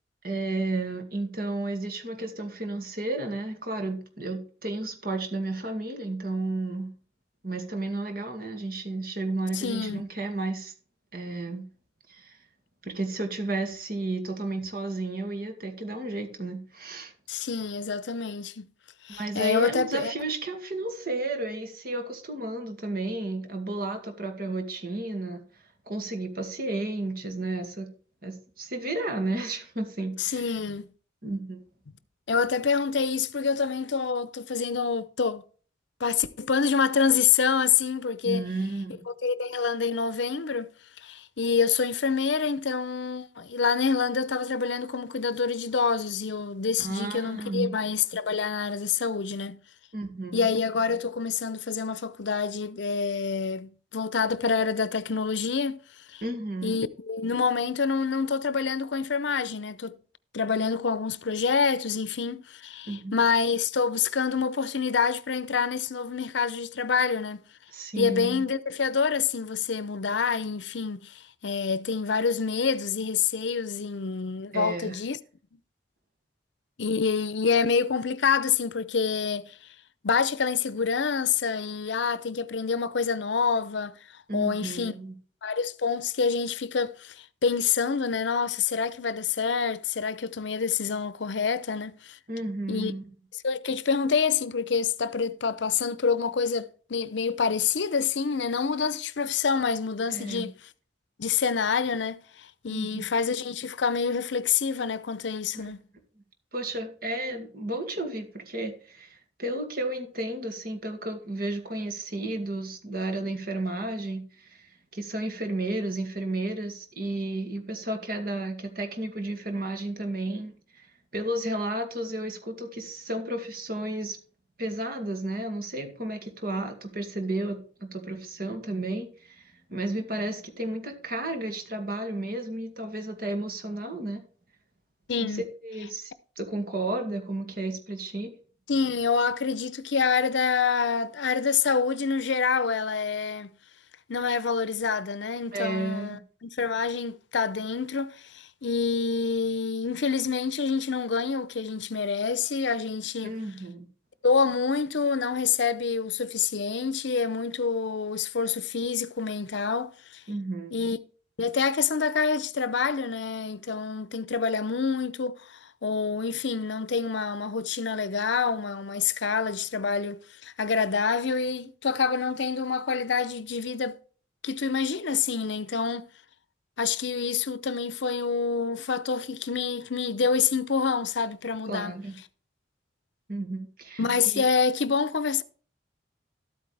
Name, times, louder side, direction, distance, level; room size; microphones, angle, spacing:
voice 1, 0.2-6.9 7.4-10.7 11.1-11.6 12.1-12.4 12.8-17.1 19.1-25.4 25.9-27.9 28.2-30.6 31.2-31.6 38.2-39.0 46.8-47.7 49.9-50.5 56.2-56.8 62.9-63.2 67.7-68.4 74.5-75.0 84.3-85.1 92.3-93.1 100.1-100.5 102.7-103.0 105.5-105.7 106.5-120.9 121.1-124.2 124.6-134.2 135.2-138.3 145.5-146.2 153.2-153.9 160.3-160.9 181.7-182.1 183.3-184.0 184.3-184.4, right 2 dB, 50° right, 2.1 m, -32 dB
voice 2, 9.5-10.0 17.3-18.7 19.0-20.1 30.2-30.9 32.3-35.4 36.0-38.4 39.2-40.7 41.0-49.6 50.3-55.8 56.1-56.2 56.6-60.0 60.3-67.4 68.0-75.2 76.8-79.6 80.0-83.9 84.3-84.9 85.4-92.2 92.7-92.9 93.4-100.5 101.2-105.8 135.1-135.4 138.7-143.5 144.1-153.3 154.2-160.2 160.7-161.0 161.4-174.0 174.4-176.1 176.8-181.9 184.0-185.4, left 5 dB, 75° left, 0.6 m, -27 dB
13.0 x 8.8 x 3.4 m
head